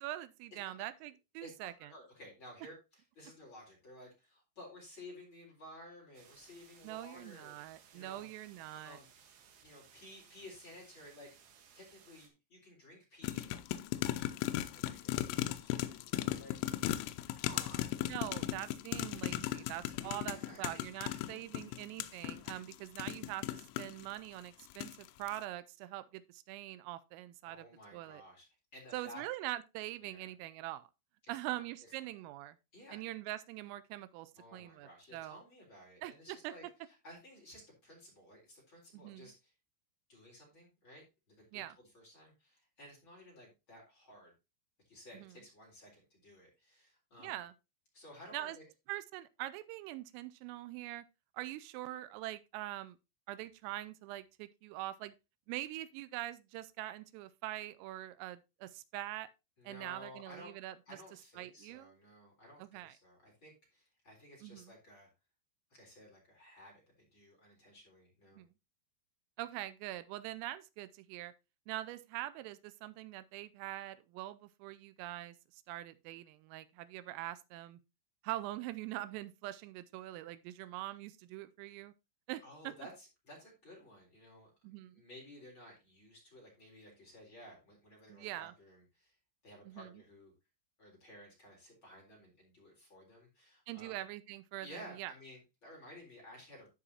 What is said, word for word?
toilet seat down. That takes two It's seconds. or okay, now here this is their logic. They're like, "But we're saving the environment, we're saving No, you're water," not. you No, know? you're not. Um, you know, "Pee pee is sanitary," like, technically, you can drink pee like, come on. No, that's being lazy. That's all that's about. You're not saving anything, um, because now you have to spend money on expensive products to help get the stain off the inside of Oh the my toilet. gosh, and the So it's fact really not saving yeah, anything at all. it's Um, not, you're it's spending more, and yeah. you're investing in more chemicals to Oh clean my with, gosh, yeah, so tell me about it, and it's just like, I think it's just the principle, like, it's the principle of Mhm. just doing something, right? Like like being Yeah. told first time, and it's not even, like, that hard. Like you said, it Mhm. takes one second to do it. Um, Yeah. so how do Now I, is like this person are they being intentional here? Are you sure, like, um, are they trying to, like, tick you off? Like, maybe if you guys just got into a fight or a a spat, and now they're No, gonna I leave don't it up I just to don't think spite you? so, no, I don't think Okay. so. I think I think it's just Mhm. like a like I said, like a habit that they do unintentionally, you know? Mhm. Okay, good. Well, then that's good to hear. Now, this habit, is this something that they've had well before you guys started dating? Like, have you ever asked them, "How long have you not been flushing the toilet?" Like, "Did your mom used to do it for you?" Oh, that's that's a good one, you know? Mhm. Maybe they're not used to it, like, maybe, like you said, yeah, when whenever they go to the Yeah. bathroom, they have a partner Mhm. who or the parents kinda sit behind them and and do it for them. And do Um, everything for them, yeah, I yeah. mean, that reminded me, I actually had a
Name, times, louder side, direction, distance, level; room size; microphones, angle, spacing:
voice 1, 0.0-1.9 6.8-9.0 18.1-27.7 27.9-28.2 28.9-30.9 31.3-32.6 32.9-35.4 36.0-36.5 38.9-39.3 41.5-41.8 45.1-45.3 47.2-47.5 48.3-48.6 48.9-51.1 51.3-53.0 53.3-55.1 55.5-59.3 59.6-60.8 61.4-61.9 62.6-62.9 64.4-64.7 68.4-68.5 69.4-71.3 71.7-77.8 78.2-81.9 82.3-82.7 84.6-85.0 88.1-88.5 89.7-89.9 93.7-95.1, right 15 dB, 85° right, 3.2 m, -43 dB
voice 2, 1.4-7.6 7.9-8.3 8.7-9.3 9.6-11.3 11.7-13.6 14.1-16.5 17.3-18.0 19.9-20.6 21.0-21.7 27.4-28.5 28.7-29.2 30.0-30.3 31.4-31.9 32.7-33.0 34.4-39.5 40.1-44.3 44.9-47.4 47.9-48.6 59.6-60.5 60.9-65.1 65.7-68.4 82.4-84.5 84.9-89.2 89.4-90.3 90.8-94.0 94.6-96.7, left 1 dB, 25° left, 3.8 m, -55 dB
sound 1, 6.1-12.3, right 7 dB, 70° right, 3.1 m, -62 dB
sound 2, 13.2-24.0 24.6-25.0 25.3-25.4, left 14 dB, 85° left, 3.2 m, -37 dB
14.0 x 5.2 x 2.8 m
omnidirectional pair, 5.9 m